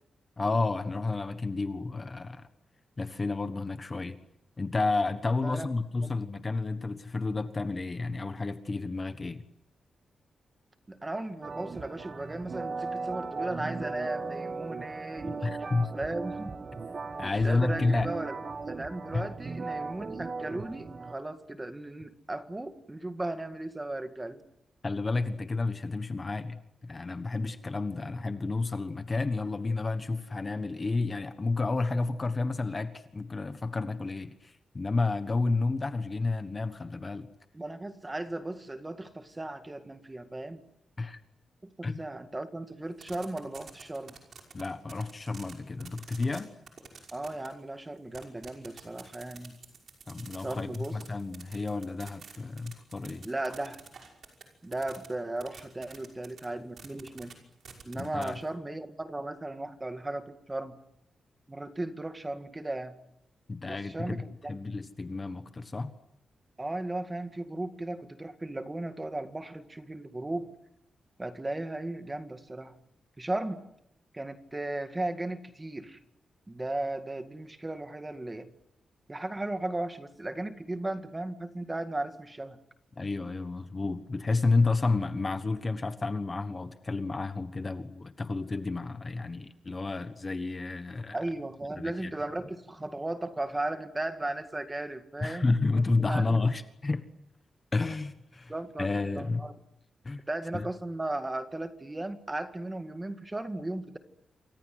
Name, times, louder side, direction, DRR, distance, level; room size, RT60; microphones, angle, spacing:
voice 1, 0.4-2.5 3.0-4.2 4.6-9.4 15.4-15.9 17.2-18.1 19.1-19.2 24.8-37.3 41.0-41.2 41.8-42.0 44.5-46.5 50.1-53.3 58.0-58.4 63.5-64.2 64.5-65.9 83.0-91.2 91.8-92.1 95.2-97.0 97.7-98.5 98.8-99.4 100.0-100.2 100.5-100.7, left 3 dB, 25° left, 10 dB, 1.3 m, -31 dB
voice 2, 5.4-5.7 6.0-6.1 10.9-15.5 15.9-16.5 16.9-24.4 37.5-40.6 41.6-44.2 47.1-49.6 50.4-51.0 53.2-53.8 54.6-57.3 57.8-60.8 61.5-63.0 63.7-64.6 66.6-70.5 71.2-72.7 73.2-73.6 74.1-76.0 76.5-78.5 79.1-82.6 91.1-95.5 96.0-96.5 98.5-99.5 100.3-104.0, right 2 dB, 15° right, 8 dB, 2.0 m, -36 dB
sound 1, 11.4-21.1, right 4 dB, 35° right, 1.4 m, -37 dB
sound 2, 42.9-45.5 45.8-46.4 46.7-47.5 48.1-55.1 55.4-56.5 56.8-57.3 57.6-58.5, right 6 dB, 50° right, 5.7 m, -49 dB
28.5 x 25.5 x 7.9 m, 0.79 s
wide cardioid pair, 175°, 0 cm